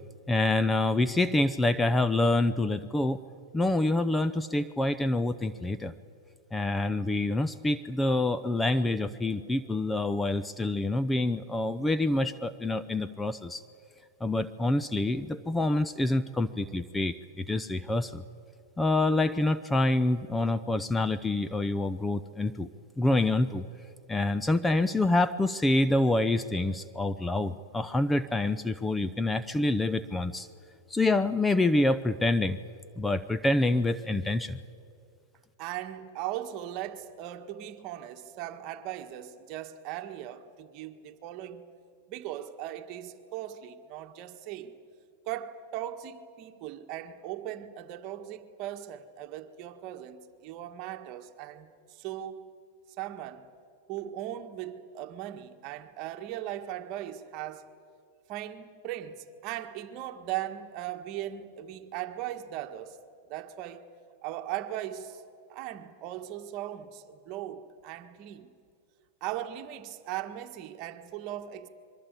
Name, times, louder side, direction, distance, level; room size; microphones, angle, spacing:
voice 1, 0.3-3.2 3.5-5.9 6.5-13.6 14.2-18.2 18.8-22.7 23.0-23.6 24.1-30.5 30.9-32.6 33.0-34.6, left 2 dB, 10° left, 0.7 m, -27 dB
voice 2, 35.6-41.7 42.1-44.7 45.2-52.5 53.0-53.5 53.9-57.7 58.3-63.0 63.3-63.8 64.2-65.2 65.5-68.5 69.2-71.7, right 12 dB, 45° right, 1.6 m, -38 dB
26.0 x 23.0 x 8.3 m
hypercardioid pair, 120°, 0 cm